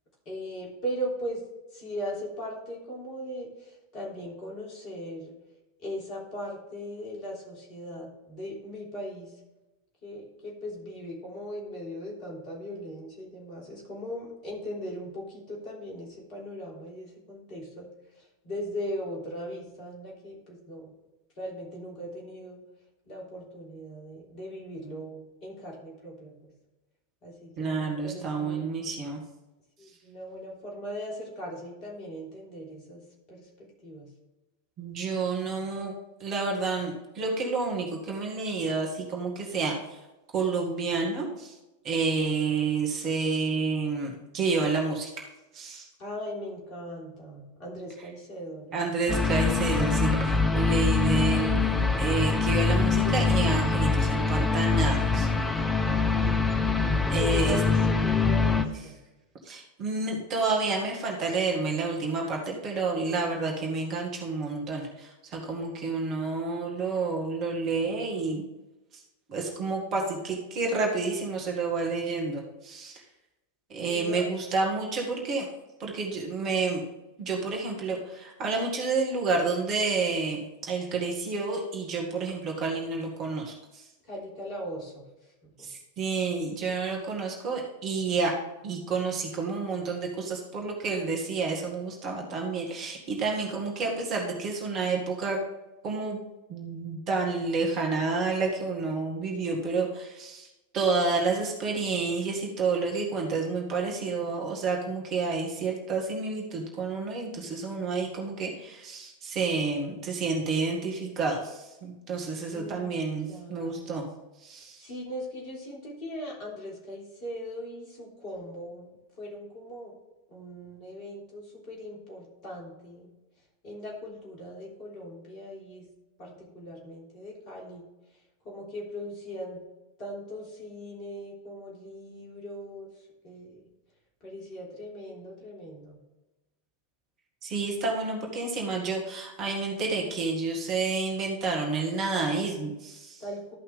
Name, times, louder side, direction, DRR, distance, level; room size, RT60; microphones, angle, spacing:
voice 1, 0.3-1.4 1.7-5.3 5.8-9.3 10.0-17.9 18.2-20.9 21.4-22.6 23.1-26.5 27.2-28.7 29.8-33.0 33.3-34.1 46.0-48.9 55.7-56.3 57.0-59.0 73.7-74.2 84.0-85.7 112.5-112.9 113.2-113.9 114.6-119.9 120.3-123.1 123.6-125.9 126.2-127.8 128.5-129.6 130.0-133.6 134.2-136.0 143.2-143.5, equal, 40° left, -3 dB, 3.4 m, -39 dB
voice 2, 27.6-29.2 34.8-35.9 36.2-40.0 40.3-41.6 41.8-45.1 45.5-45.9 48.7-51.5 52.0-55.6 57.1-57.6 59.4-68.4 68.9-69.0 69.3-73.0 73.7-75.5 75.8-76.8 77.2-83.9 85.6-88.3 88.6-95.4 95.8-96.2 96.5-100.5 100.7-114.1 114.4-114.9 137.4-143.2, right 4 dB, 35° right, -1 dB, 2.0 m, -29 dB
sound 1, 49.1-58.6, left 4 dB, 10° left, 0.8 m, -24 dB
13.5 x 5.5 x 3.7 m, 1.0 s
figure-of-eight pair, 90°, 0 cm